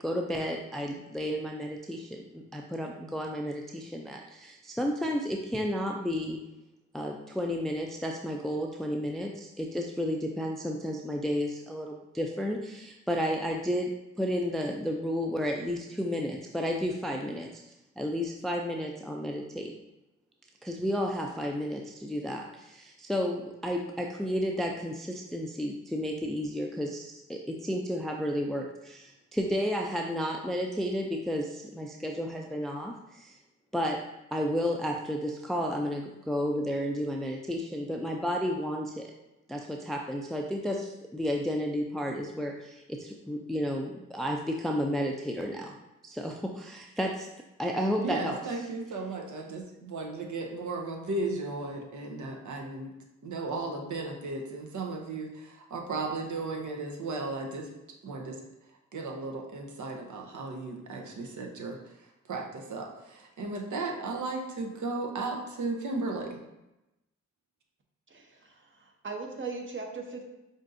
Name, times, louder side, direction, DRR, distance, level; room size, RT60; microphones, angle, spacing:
voice 1, 0.0-6.4 6.9-17.6 18.0-19.7 20.6-33.4 33.7-39.1 39.5-45.8 46.0-47.3 47.6-48.4, equal, ahead, 1 dB, 0.4 m, -32 dB
voice 2, 48.0-52.9 53.2-57.7 58.0-58.4 58.9-61.8 62.3-66.4, right 3 dB, 70° right, 2 dB, 0.8 m, -35 dB
voice 3, 68.1-70.2, right 4 dB, 40° right, 2 dB, 0.9 m, -39 dB
5.3 x 2.5 x 2.6 m, 0.94 s
supercardioid pair, 40°, 30 cm